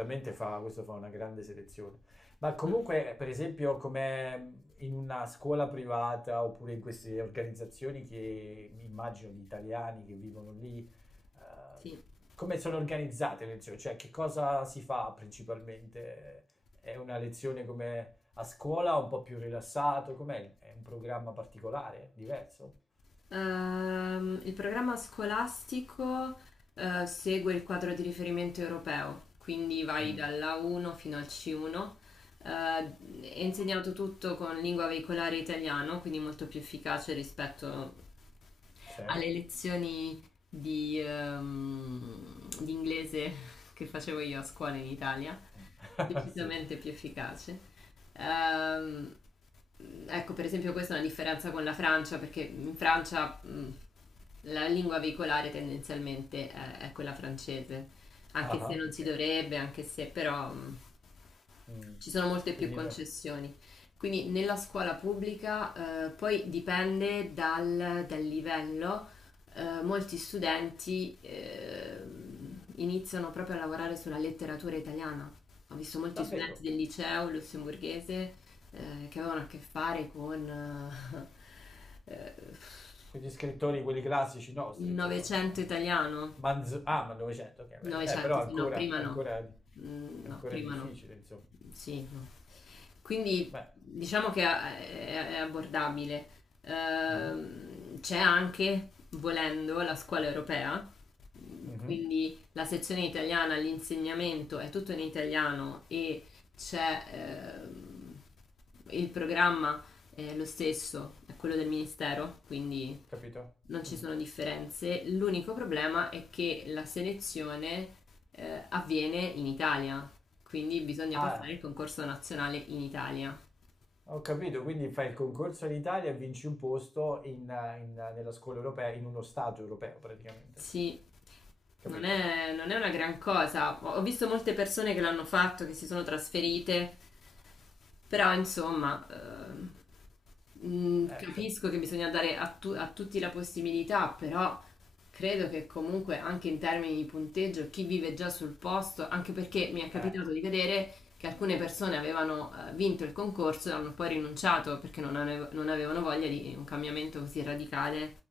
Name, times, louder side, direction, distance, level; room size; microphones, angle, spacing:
voice 1, 0.0-10.9 11.4-11.9 12.4-16.4 16.8-22.7 30.0-30.2 33.4-33.8 38.9-39.3 45.5-46.9 58.4-59.1 61.7-62.0 62.6-62.9 76.1-76.6 83.1-85.4 86.4-89.5 90.2-91.4 93.5-93.7 97.1-97.3 101.7-102.0 113.1-113.5 113.9-114.0 121.1-121.5 124.1-130.5 131.8-132.2 141.1-141.4 149.9-150.2, left 1 dB, 20° left, 0.6 m, -37 dB
voice 2, 23.3-26.3 26.8-29.2 29.5-31.9 32.4-37.9 38.8-40.2 40.5-43.5 43.8-45.4 46.4-47.6 48.2-49.1 49.9-53.7 54.4-57.8 58.3-60.8 62.0-63.5 64.0-69.1 69.5-75.3 75.7-78.3 78.7-81.3 82.1-82.9 84.8-86.3 87.8-89.2 89.8-90.9 91.8-92.3 92.7-92.8 93.1-93.5 93.9-96.2 96.7-98.8 99.1-100.8 101.5-106.2 106.6-108.1 108.9-109.8 110.2-111.1 111.4-113.0 113.7-117.9 118.4-120.1 120.5-123.4 130.6-131.0 131.9-136.9 138.1-139.7 140.6-144.6 145.2-150.9 151.2-158.1, left 5 dB, 70° left, 0.3 m, -34 dB
2.9 x 2.1 x 2.4 m
cardioid pair, 105°, 0 cm